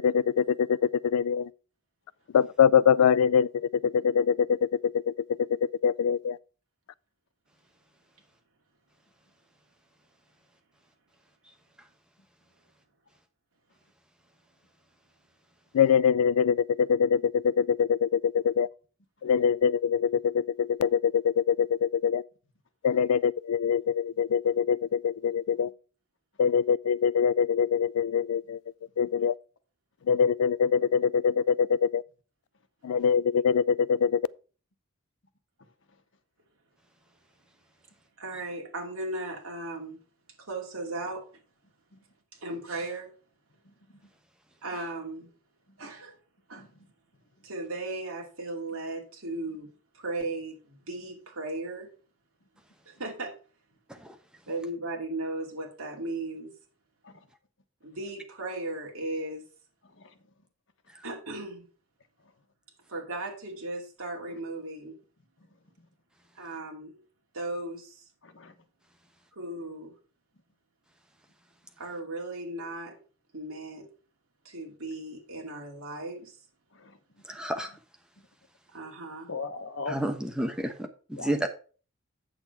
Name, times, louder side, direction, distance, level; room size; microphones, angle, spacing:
voice 1, 0.0-1.5 2.3-5.1 5.4-6.4 15.7-18.7 19.2-22.2 22.8-25.7 26.4-28.6 29.0-29.3 30.1-32.0 32.8-34.2, left 7 dB, 80° left, 0.3 m, -24 dB
voice 2, 38.2-40.0 40.5-41.2 42.4-43.1 44.6-45.3 45.8-46.2 46.5-46.6 47.4-51.9 52.9-53.3 54.5-56.6 57.8-59.4 61.0-61.7 62.9-65.0 66.4-67.0 67.3-67.9 69.4-69.9 71.8-73.0 73.3-73.9 74.4-76.4 78.7-79.3, right 2 dB, 75° right, 2.5 m, -36 dB
voice 3, 59.8-60.2 64.3-64.4 65.8-65.9 68.2-68.5 76.7-77.0 79.3-80.0 81.1-81.3, left 4 dB, 55° left, 1.2 m, -39 dB
voice 4, 77.2-77.8 79.9-81.5, right 1 dB, 5° right, 0.9 m, -31 dB
8.5 x 6.3 x 4.7 m
head